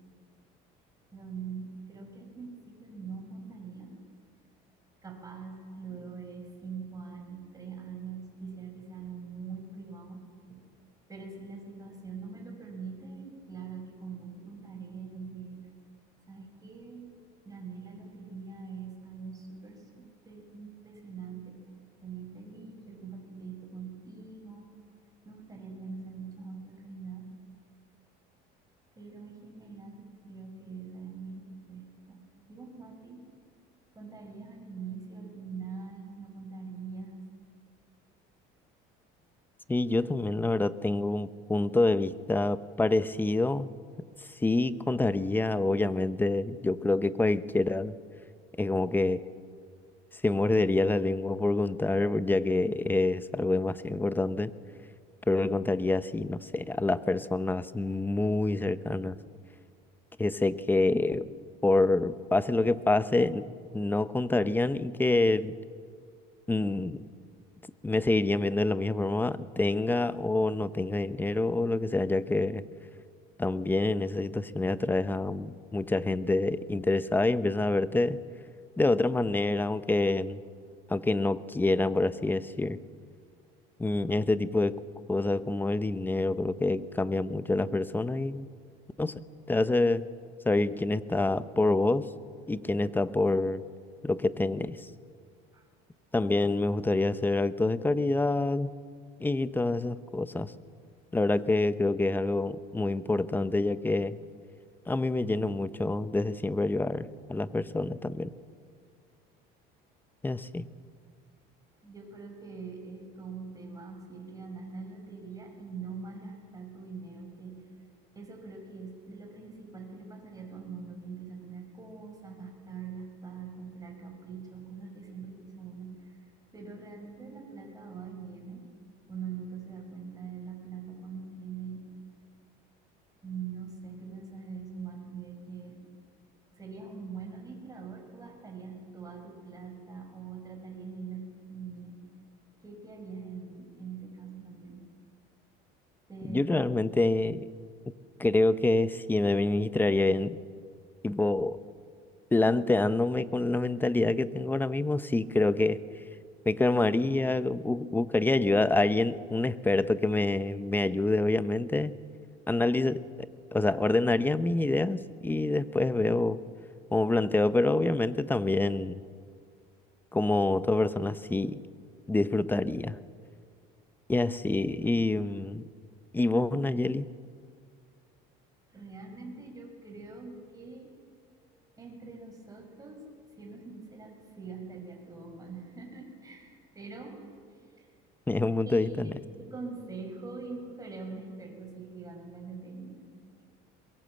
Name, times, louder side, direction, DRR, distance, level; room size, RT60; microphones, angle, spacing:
voice 1, 1.1-3.9 5.0-10.2 10.5-10.6 11.1-15.7 16.3-17.1 17.5-21.6 22.0-24.7 25.2-27.3 29.0-32.2 32.5-33.2 33.9-37.2 95.5-95.7 111.8-117.6 118.1-126.2 126.5-128.6 129.1-131.9 133.2-135.8 136.5-142.1 142.6-144.9 146.1-146.5 178.7-180.9 181.8-183.0 183.4-187.2 187.5-187.9 188.6-193.0, right 5 dB, 20° right, 2 dB, 6.0 m, -43 dB
voice 2, 39.7-43.7 44.4-48.0 48.6-49.2 50.2-54.5 55.3-59.2 60.2-61.3 61.6-63.5 63.7-65.6 66.5-67.0 67.8-72.6 73.4-78.2 78.8-80.4 80.9-82.8 83.8-84.8 85.1-88.5 89.0-89.1 89.5-90.0 90.4-92.0 92.5-93.6 94.0-94.9 96.1-98.7 99.2-100.5 101.1-104.2 104.9-108.3 110.2-110.7 146.3-147.5 148.2-150.4 151.0-151.6 152.3-155.8 156.5-161.9 162.5-163.0 163.5-166.4 166.9-169.0 170.1-171.6 172.1-173.0 174.1-175.6 176.1-177.1 188.3-189.1, left 2 dB, 10° left, 14 dB, 0.8 m, -27 dB
23.0 x 22.5 x 7.8 m, 2.1 s
cardioid pair, 120°, 20 cm